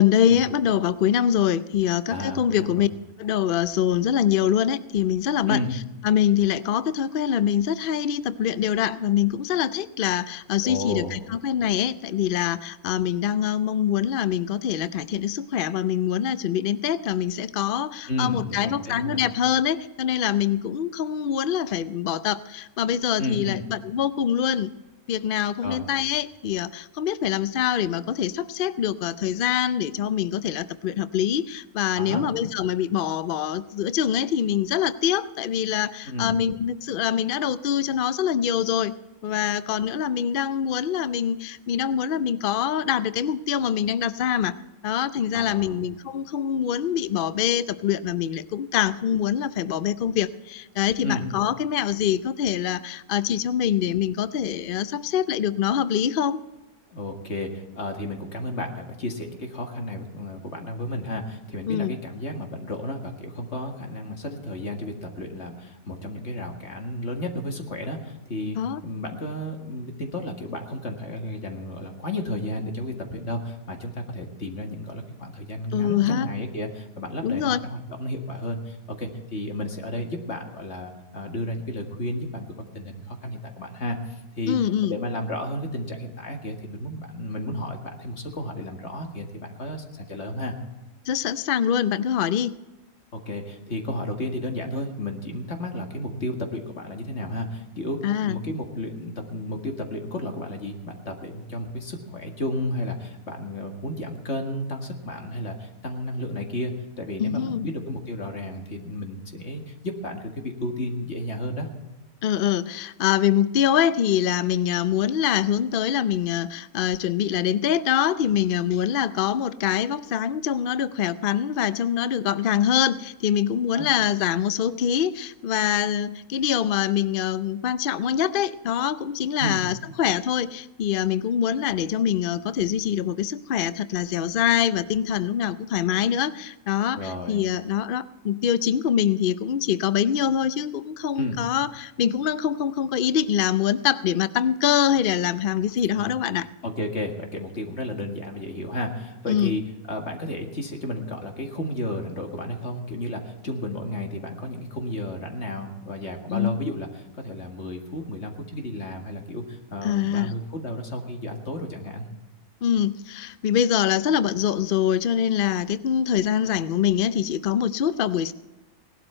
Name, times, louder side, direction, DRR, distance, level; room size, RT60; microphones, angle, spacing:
voice 1, 0.0-2.9 3.2-5.6 6.0-24.7 25.1-38.9 39.2-44.6 44.8-56.4 61.7-61.9 68.6-68.8 75.7-76.3 77.2-77.6 84.5-85.0 91.1-92.5 98.0-98.4 107.2-107.7 112.2-146.5 149.3-149.5 156.3-156.6 159.8-160.3 162.6-168.3, left 9 dB, 80° left, 14 dB, 0.4 m, -24 dB
voice 2, 2.1-2.9 5.5-5.7 10.6-11.2 18.1-19.2 23.2-23.6 25.6-25.8 32.0-32.3 36.0-36.4 45.3-45.8 51.0-51.3 56.9-68.6 68.8-82.5 82.7-84.6 84.8-90.6 93.1-111.7 123.7-123.9 129.4-129.6 137.0-137.4 141.2-141.4 146.0-146.1 146.6-162.1, left 1 dB, 50° left, 3 dB, 2.1 m, -32 dB
18.5 x 12.0 x 4.4 m, 1.1 s
omnidirectional pair, 1.6 m